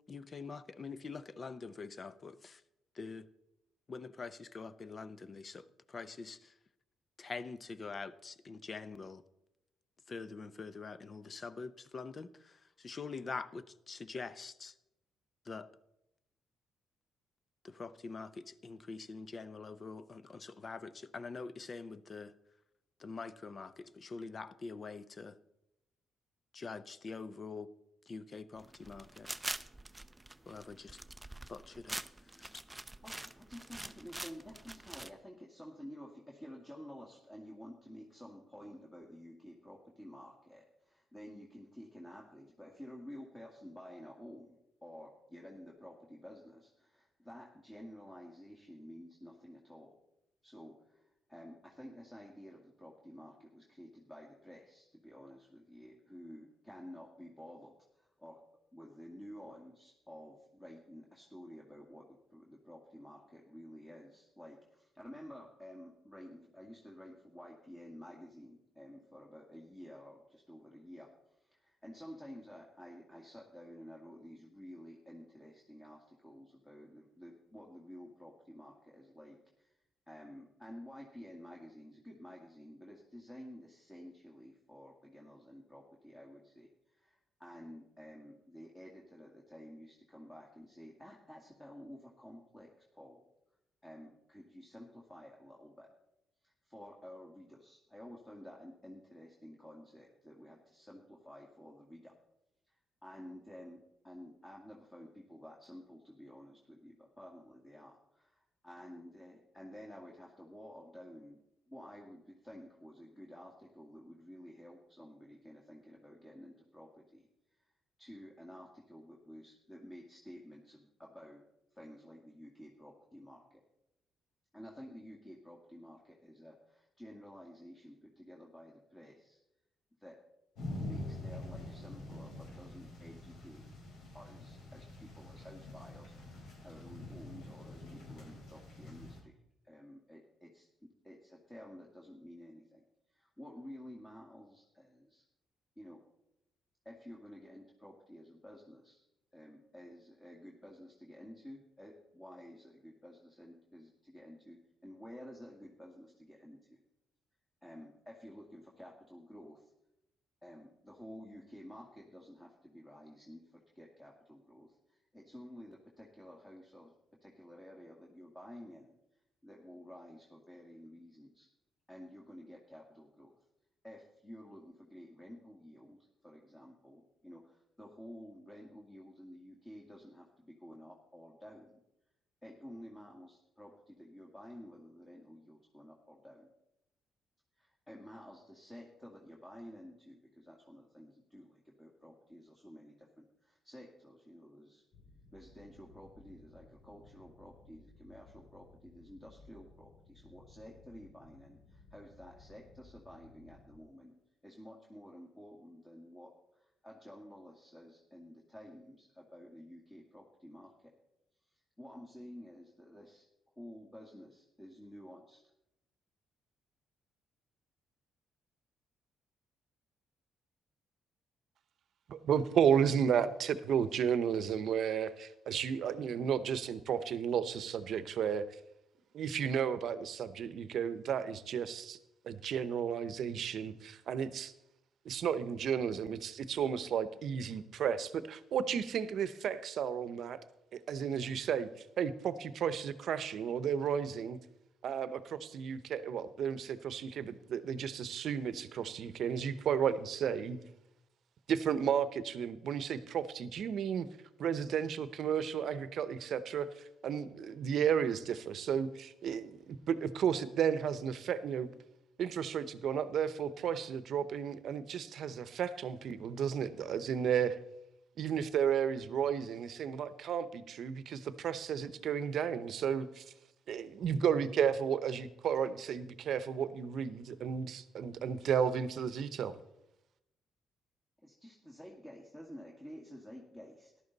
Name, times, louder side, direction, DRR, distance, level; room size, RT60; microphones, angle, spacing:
voice 1, 0.1-2.6 3.0-3.3 3.9-5.7 5.9-6.4 7.2-9.2 10.1-12.3 12.8-14.7 15.5-15.7 17.6-22.3 23.0-25.4 26.5-27.7 28.1-29.3 30.5-31.0 31.5-32.0 32.4-32.5, left 4 dB, 40° left, 15 dB, 0.7 m, -45 dB
sound 1, 28.6-35.1, right 2 dB, 10° right, 0.5 m, -45 dB
voice 2, 33.0-49.9 50.4-58.4 58.7-79.7 80.1-93.2 93.8-95.9 96.4-102.1 102.7-102.8 103.0-111.4 111.7-117.3 117.6-117.7 118.0-121.4 121.7-123.6 124.5-129.4 130.0-130.2 130.8-133.6 134.1-139.3 139.6-140.7 141.0-142.8 143.1-145.2 145.8-146.0 146.9-149.1 149.3-156.8 157.6-159.7 160.4-166.9 167.2-168.9 169.4-171.5 171.9-173.3 173.8-181.8 182.4-186.5 187.6-194.8 195.3-204.1 204.4-210.7 211.5-213.3 213.6-215.4 281.2-283.9, equal, 15° left, -2 dB, 2.0 m, -52 dB
sound 2, 130.6-139.2, left 2 dB, 80° left, 4.4 m, -45 dB
sound 3, 194.9-203.8, left 3 dB, 60° left, 2.8 m, -60 dB
voice 3, 222.1-228.5 229.1-232.0 232.2-234.5 235.0-240.4 240.7-244.4 244.8-250.6 251.5-254.1 254.4-261.7 262.2-267.6 268.2-273.2 273.7-279.6, right 8 dB, 65° right, 14 dB, 0.8 m, -33 dB
14.0 x 11.5 x 4.0 m, 0.86 s
cardioid pair, 90°, 0 cm